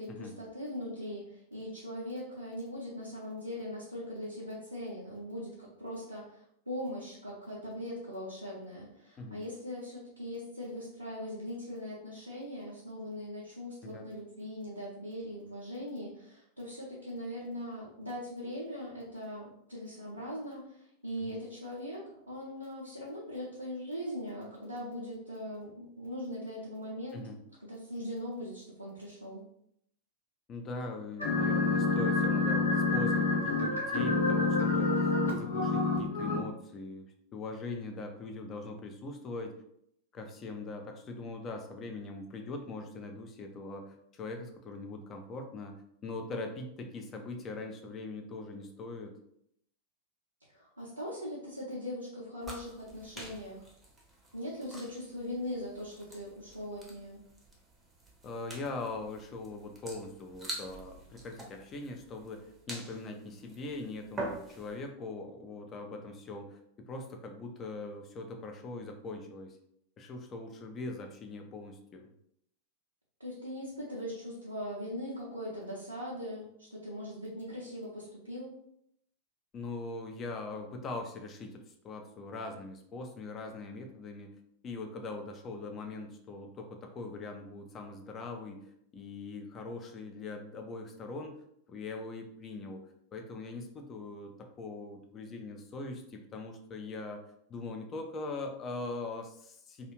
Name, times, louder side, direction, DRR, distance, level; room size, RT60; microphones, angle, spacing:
voice 1, 0.0-27.2 27.6-29.4 50.5-53.7 54.3-57.2 73.2-78.6, equal, 85° right, -6 dB, 0.6 m, -40 dB
voice 2, 30.5-39.6 40.1-49.2 58.2-69.6 70.0-72.1 79.5-84.4 84.6-91.4 91.7-99.9, left 3 dB, 25° left, 4 dB, 0.5 m, -41 dB
sound 1, 31.2-36.4, left 3 dB, 70° left, 0.6 m, -28 dB
sound 2, 52.4-64.8, right 2 dB, 15° right, 0.7 m, -46 dB
2.4 x 2.3 x 3.0 m, 0.73 s
figure-of-eight pair, 90°, 0 cm